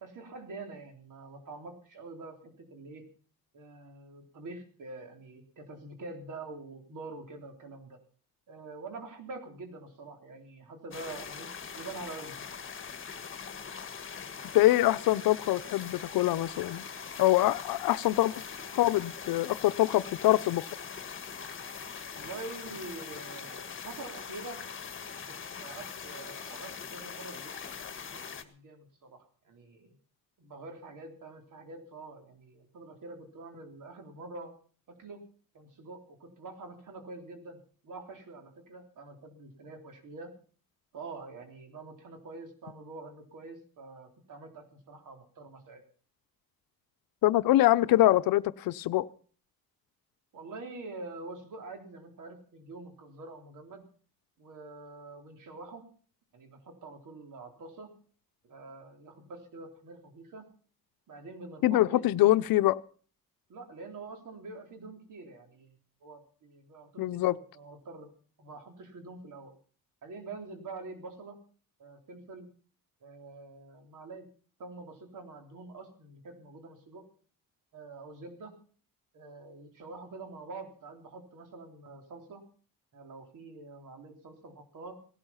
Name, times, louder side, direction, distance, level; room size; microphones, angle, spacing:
voice 1, 0.0-3.0 3.5-8.0 8.5-12.5 22.2-24.6 25.3-27.6 28.0-29.9 30.4-34.5 34.9-35.2 35.5-40.3 40.9-45.8 50.3-53.8 54.4-55.8 56.3-57.9 58.4-60.5 61.1-62.2 63.5-68.1 68.4-69.5 70.0-71.4 71.8-72.5 73.0-74.3 74.6-77.1 77.7-78.5 79.1-82.4 82.9-85.0, right 3 dB, 60° right, 3.6 m, -46 dB
sound 1, 10.9-28.4, left 6 dB, 35° left, 1.6 m, -42 dB
voice 2, 14.5-16.8 17.2-18.3 18.7-20.7 47.2-49.1 61.6-62.8 67.0-67.4, left 15 dB, 80° left, 0.7 m, -24 dB
17.5 x 11.5 x 5.7 m
cardioid pair, 100°, 35 cm